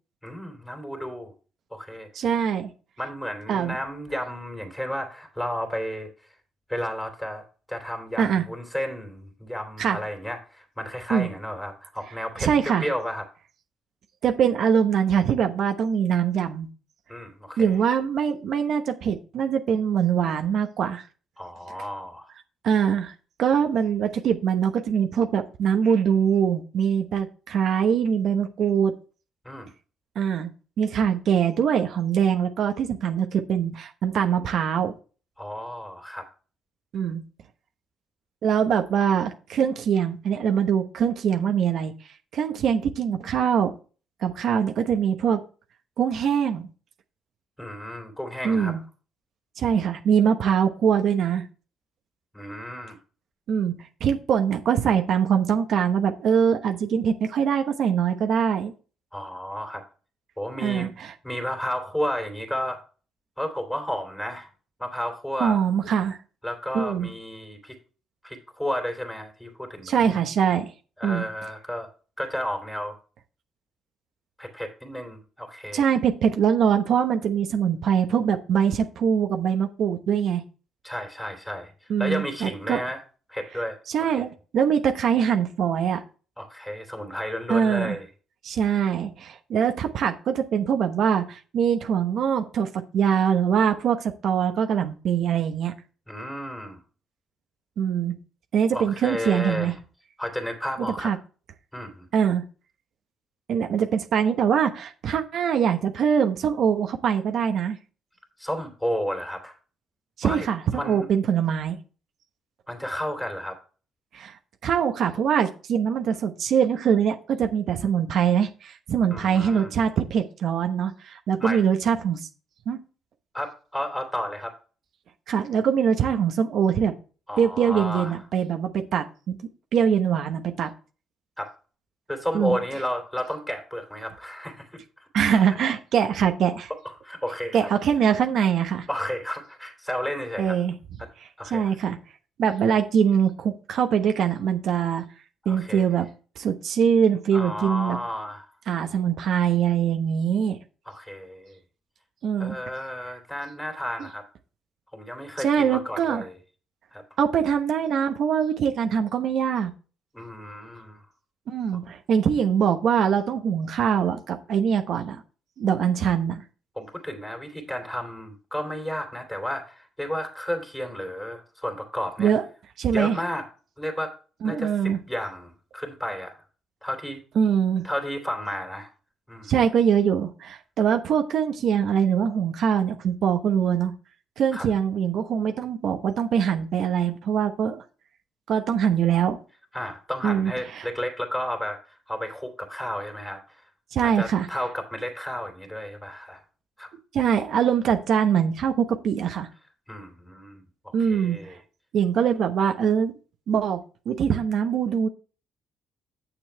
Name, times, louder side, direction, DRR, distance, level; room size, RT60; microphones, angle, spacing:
voice 1, 0.2-1.3 1.7-2.1 3.0-6.1 6.7-7.4 7.7-13.2 17.1-17.7 21.4-22.3 29.4-29.7 35.4-36.3 47.6-48.8 52.3-53.0 59.1-59.8 60.4-60.9 61.2-62.8 63.4-64.5 64.8-65.6 66.4-67.7 68.2-69.9 71.0-71.9 72.2-73.0 74.4-75.8 80.8-81.7 82.0-83.0 83.3-84.2 86.4-88.1 96.1-96.8 98.7-99.8 100.2-101.1 101.7-102.1 108.4-109.6 110.2-111.1 112.7-113.6 119.1-119.7 121.4-121.6 123.3-124.5 127.3-128.2 131.4-131.5 132.1-134.8 135.3-135.5 136.8-137.7 138.9-140.6 141.4-141.8 145.4-145.9 147.3-148.5 150.9-151.6 152.4-154.2 154.9-156.3 156.9-157.0 160.1-161.0 166.8-172.3 172.9-173.5 173.8-174.1 174.4-176.4 176.8-177.2 177.8-178.9 179.3-179.6 184.5-184.7 189.7-193.6 194.0-196.4 196.8-196.9 199.9-201.6, equal, 5° left, 4 dB, 2.9 m, -32 dB
voice 2, 2.1-2.7 3.5-3.8 8.2-8.4 9.8-10.0 11.1-11.3 12.4-12.9 14.2-16.7 17.6-21.1 22.6-23.1 23.4-28.9 30.1-30.5 30.8-34.9 36.9-37.2 38.4-41.9 42.3-43.7 44.2-45.4 46.0-46.7 48.4-48.8 49.6-51.5 53.5-53.7 54.0-58.7 60.5-61.1 65.4-66.2 66.7-67.1 69.8-70.7 71.0-71.2 75.7-80.4 81.9-82.8 83.9-86.0 87.5-88.0 88.4-95.7 97.8-98.1 98.5-99.7 101.0-101.2 102.1-102.4 103.5-107.8 110.2-111.8 114.1-114.4 114.6-122.3 122.7-122.8 125.3-126.9 127.4-129.4 129.7-130.7 132.3-132.6 135.1-136.7 137.5-138.9 140.4-140.7 141.5-142.0 142.4-145.0 145.4-146.1 146.4-148.0 148.7-150.6 152.2-152.6 155.4-156.2 157.2-159.7 161.5-165.2 165.6-166.4 172.2-172.4 172.8-173.2 174.4-175.0 177.4-177.9 179.4-183.9 184.4-187.8 188.5-189.4 190.2-190.9 193.9-194.5 197.1-199.5 200.9-201.6 201.9-203.1 203.5-203.8 204.1-205.1, right 8 dB, 70° right, 6 dB, 1.0 m, -23 dB
9.0 x 7.2 x 3.4 m, 0.36 s
cardioid pair, 90°, 0 cm